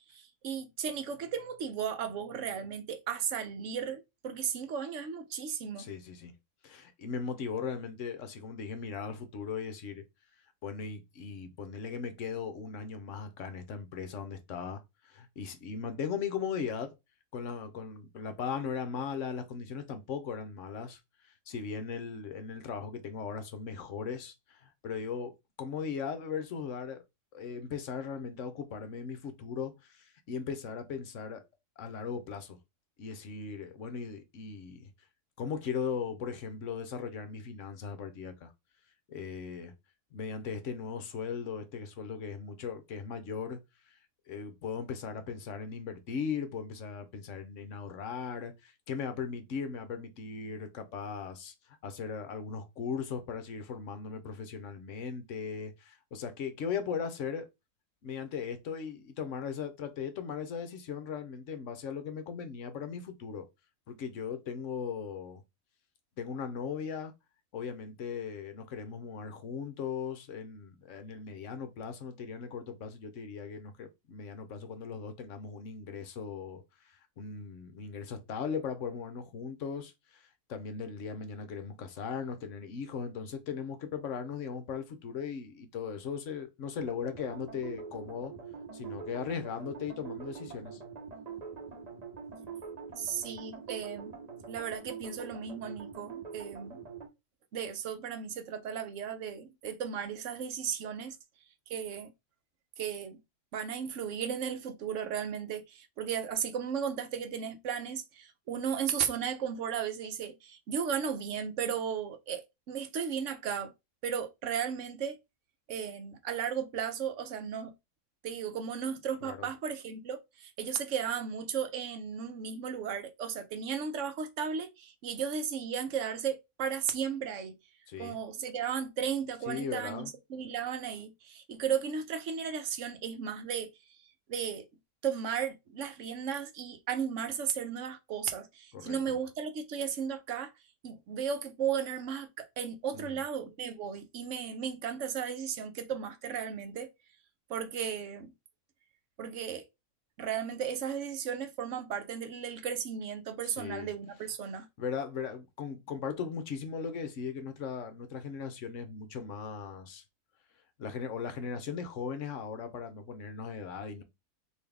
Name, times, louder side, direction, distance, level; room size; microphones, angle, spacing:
voice 1, 0.1-5.9 93.0-94.2 94.5-96.8 97.5-101.2 101.7-102.1 102.8-103.2 103.5-113.7 114.0-115.2 115.7-117.7 118.2-127.5 128.0-133.7 134.3-134.6 135.0-140.5 140.8-146.9 147.5-148.3 149.2-149.6 150.2-154.7, right 7 dB, 65° right, 0.9 m, -35 dB
voice 2, 5.8-6.3 6.6-10.0 10.6-17.0 17.3-21.0 21.5-25.3 25.6-27.0 27.3-31.4 31.8-32.6 33.0-34.9 35.4-38.5 39.1-39.7 40.1-43.6 43.9-44.0 44.3-51.5 51.8-57.5 58.0-63.5 63.9-65.4 66.2-67.1 67.5-88.3 88.7-90.8 119.2-119.5 127.9-128.2 129.5-130.1 138.7-139.0 142.9-143.2 153.4-153.9 154.8-160.0 160.8-164.0, left 6 dB, 60° left, 1.0 m, -38 dB
sound 1, 86.8-97.1, right 6 dB, 35° right, 0.7 m, -44 dB
3.9 x 2.8 x 3.3 m
omnidirectional pair, 1.6 m